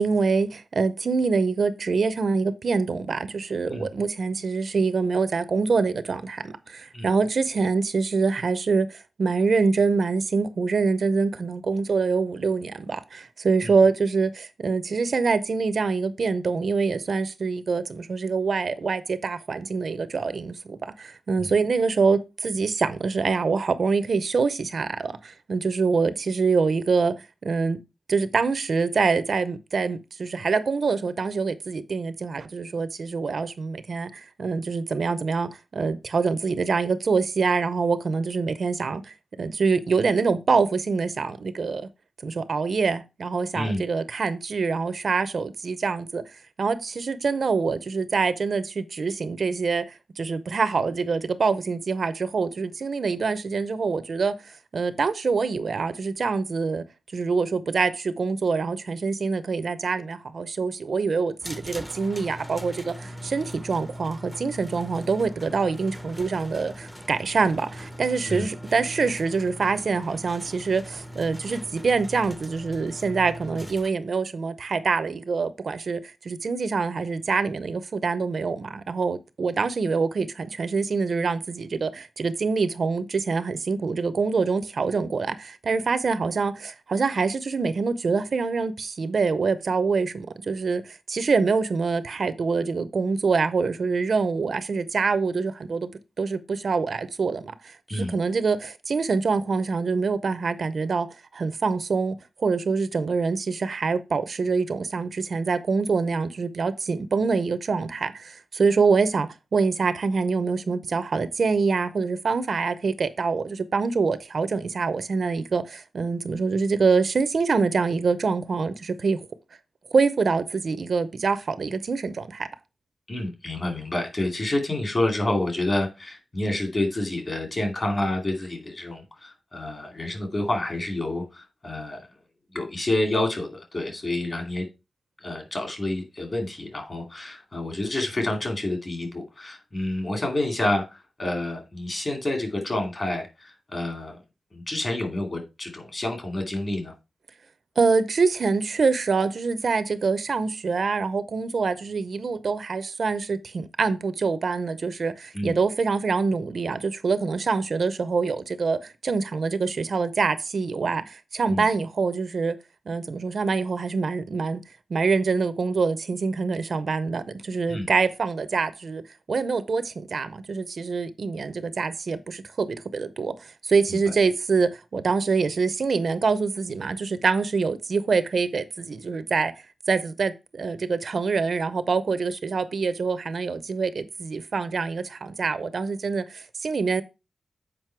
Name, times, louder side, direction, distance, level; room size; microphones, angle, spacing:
voice 1, 0.0-27.1 27.4-27.8 28.1-41.9 42.2-46.2 46.6-49.8 50.2-56.8 57.1-95.9 96.2-101.1 101.3-119.3 119.9-122.5 147.8-162.6 162.9-164.6 164.9-169.0 169.3-179.5 179.9-187.0, right 4 dB, 65° right, 0.7 m, -25 dB
sound 1, 61.4-73.9, equal, 5° left, 0.8 m, -40 dB
voice 2, 123.1-132.0 132.5-134.7 135.2-144.2 144.5-146.9 155.3-155.6 161.5-161.6 167.7-167.9 173.9-174.1, left 1 dB, 35° left, 2.4 m, -28 dB
7.5 x 5.2 x 4.6 m
wide cardioid pair, 160°, 0 cm